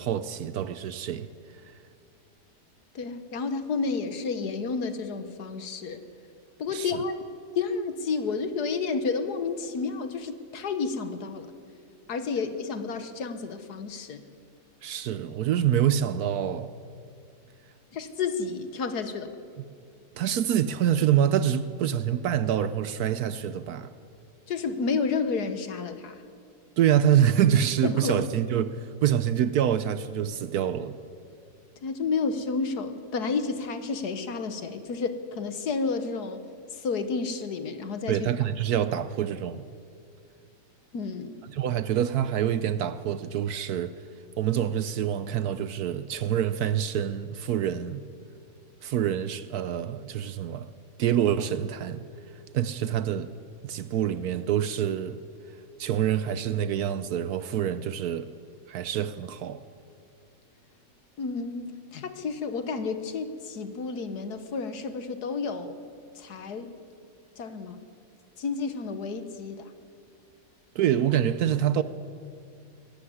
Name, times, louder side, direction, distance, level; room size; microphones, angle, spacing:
voice 1, 0.0-1.8 6.7-7.0 14.8-16.7 20.1-23.9 26.8-31.0 38.1-39.7 41.5-44.0 44.4-48.0 48.8-50.7 51.0-53.3 53.6-55.2 55.5-58.3 58.7-59.6 70.7-71.8, right 10 dB, 65° right, 1.1 m, -26 dB
voice 2, 3.0-6.0 6.6-7.1 7.6-11.5 12.1-14.3 17.9-19.3 24.5-26.2 27.8-28.2 31.8-36.4 36.7-38.3 40.9-41.4 61.2-65.8 66.2-66.7 67.4-67.9 68.4-69.7, left 4 dB, 65° left, 1.7 m, -31 dB
22.5 x 12.0 x 9.8 m
omnidirectional pair, 1.9 m